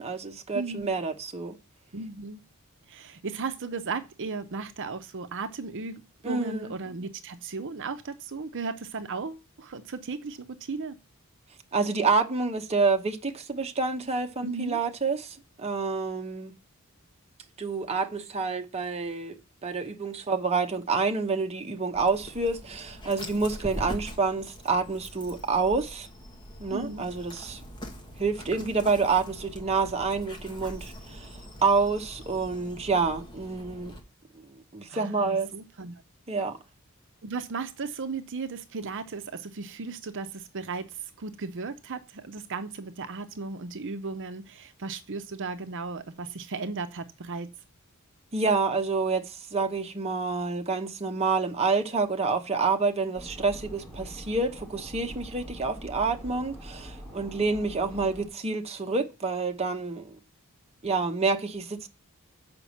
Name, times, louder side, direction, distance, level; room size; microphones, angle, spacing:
voice 1, 0.0-1.6 6.2-6.7 11.7-16.5 17.6-26.1 26.6-27.6 28.2-31.3 31.6-34.0 34.3-35.5 36.3-36.6 48.3-60.2 60.8-61.9, right 4 dB, 30° right, 0.9 m, -28 dB
voice 2, 0.5-1.0 1.9-2.4 2.9-11.0 14.4-14.8 26.7-27.0 34.9-35.9 37.2-47.5, right 4 dB, 60° right, 0.7 m, -36 dB
Dog, 21.9-34.0, equal, 20° left, 1.5 m, -42 dB
sound 1, 53.2-58.3, equal, 5° left, 2.2 m, -44 dB
6.9 x 5.2 x 7.1 m
head